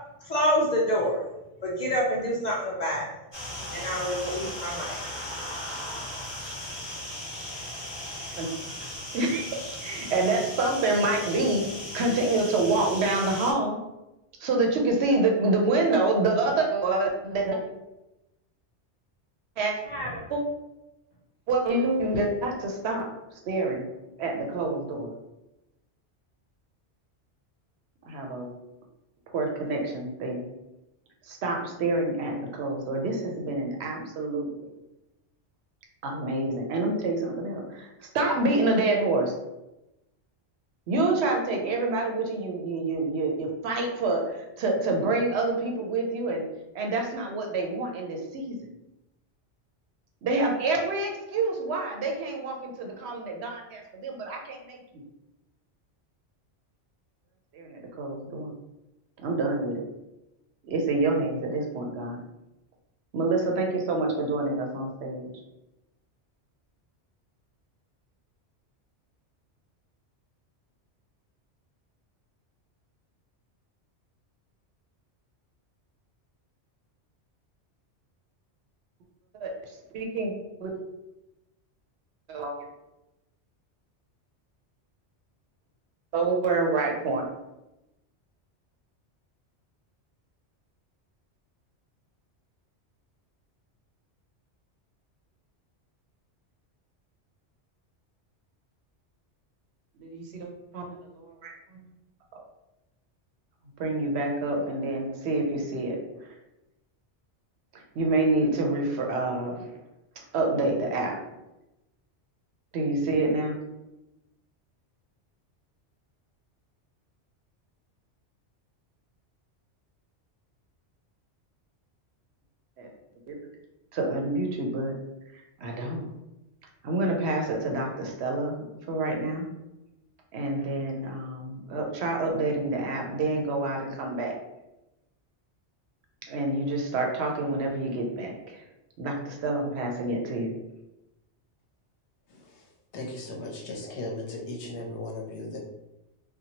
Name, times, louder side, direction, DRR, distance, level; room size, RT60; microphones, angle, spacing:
voice 1, 0.2-1.2 1.6-3.2 3.7-5.0 19.9-20.1, equal, 50° left, -4 dB, 0.5 m, -27 dB
sound 1, 3.3-13.5, left 1 dB, 25° left, 0.9 m, -37 dB
voice 2, 9.1-9.5 9.8-11.6 11.9-13.8 14.4-17.6 19.6-19.7 20.3-20.4 21.5-23.8 24.2-25.1 28.1-28.5 29.3-30.4 31.3-34.5 36.0-39.4 40.9-46.5 46.7-48.6 50.2-55.0 57.5-58.5 59.2-59.8 60.6-62.2 63.1-65.3 79.4-79.5 79.9-80.7 82.3-82.7 86.1-87.3 100.0-100.9 101.1-101.5 103.8-106.3 108.0-109.7 110.3-111.3 112.7-113.8 122.8-122.9 123.3-123.4 123.9-125.0 125.6-126.0 126.8-129.5 130.3-134.4 136.3-138.6 139.0-140.5, right 2 dB, 70° right, 1 dB, 0.8 m, -27 dB
voice 3, 142.3-145.6, left 2 dB, 80° left, 0 dB, 0.9 m, -37 dB
2.7 x 2.2 x 2.8 m, 0.94 s
omnidirectional pair, 1.2 m